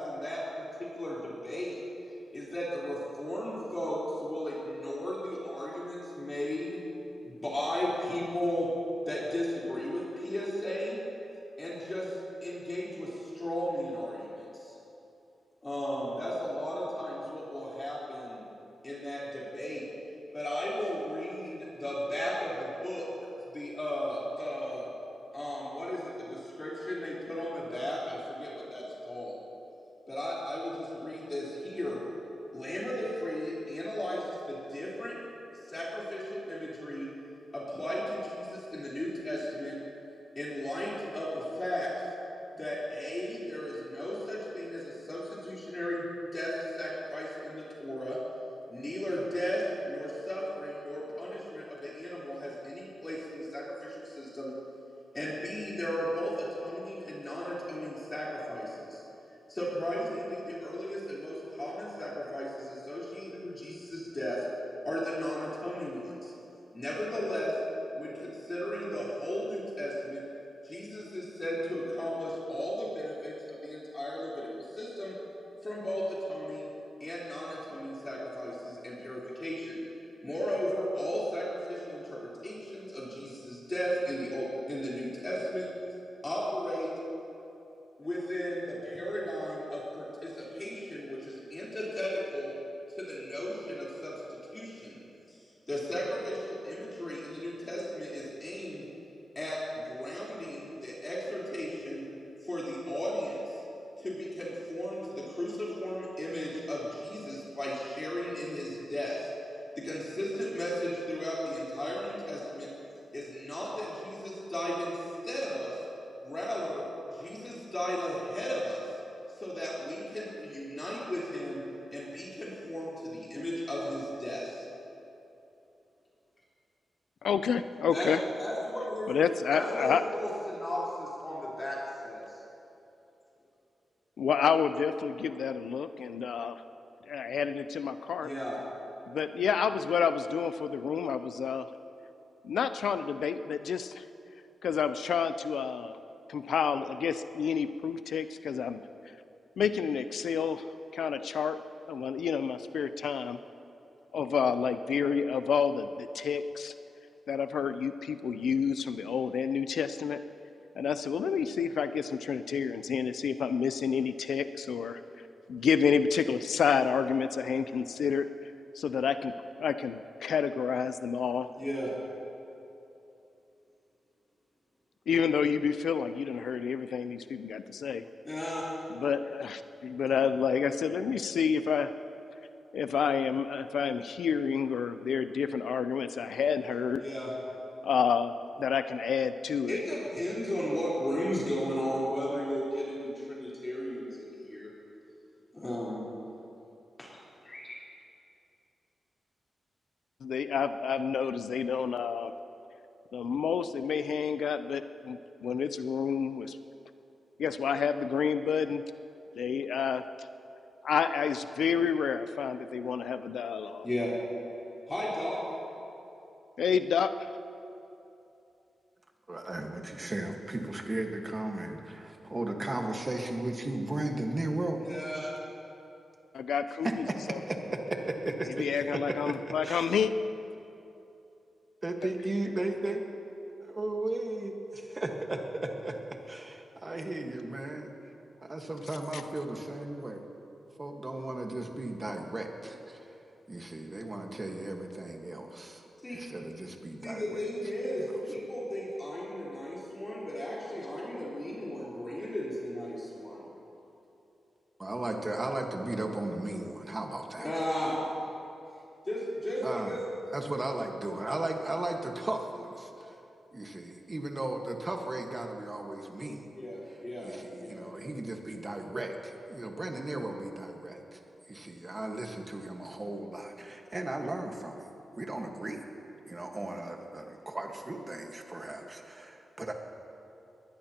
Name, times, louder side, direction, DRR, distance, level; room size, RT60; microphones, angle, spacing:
voice 1, 0.0-1.8 2.3-6.8 7.2-8.7 9.1-11.0 11.6-12.1 12.4-14.3 14.6-14.8 15.6-18.4 18.8-19.8 20.3-23.1 23.5-24.8 25.3-29.4 30.1-32.0 32.5-35.1 35.6-37.1 37.5-39.7 40.4-41.9 42.5-46.1 46.3-48.2 48.7-54.5 55.1-59.0 59.5-64.5 64.8-66.3 66.7-67.5 67.9-70.2 70.6-75.1 75.6-76.7 77.0-79.8 80.2-85.7 86.2-86.9 88.0-92.5 92.9-95.0 95.3-98.9 99.4-102.0 102.4-103.6 104.0-109.3 109.8-112.7 113.1-115.8 116.2-116.8 117.1-118.8 119.3-121.6 121.9-124.6 127.9-128.1 128.4-129.1 129.5-131.8 132.0-132.2 138.2-138.6 171.6-171.9 178.2-178.6 187.0-187.3 189.7-194.7 195.5-196.0 197.0-197.1 197.4-197.8 213.8-214.1 214.9-215.4 224.8-225.3 246.0-246.2 247.0-253.5 257.4-258.0 259.0-260.0 266.5-267.3 267.6-267.8, equal, 20° left, -7 dB, 3.8 m, -35 dB
voice 2, 127.2-128.2 129.1-130.0 134.2-136.6 137.1-138.3 139.1-141.7 142.4-144.0 144.6-146.0 146.3-148.8 149.6-150.7 150.9-151.6 151.9-153.4 154.1-156.7 157.3-160.2 160.8-165.0 165.5-168.3 168.7-171.5 175.1-178.1 178.9-181.9 182.7-187.0 187.8-189.8 200.2-202.3 203.1-206.6 207.4-208.8 209.4-210.0 210.8-213.9 216.6-217.3 226.3-227.4 228.6-230.1, left 7 dB, 85° left, 11 dB, 0.5 m, -29 dB
voice 3, 219.3-224.9 226.8-227.1 227.5-229.9 231.8-233.0 233.6-237.9 238.4-240.3 240.8-243.2 243.5-245.8 246.1-247.4 248.0-248.1 254.8-257.5 259.6-260.0 260.3-263.2 263.5-271.2 271.5-274.9 275.2-275.8 276.3-279.7, right 2 dB, 20° right, 2 dB, 1.5 m, -36 dB
21.0 x 20.0 x 2.9 m, 2.9 s
wide cardioid pair, 150°, 0 cm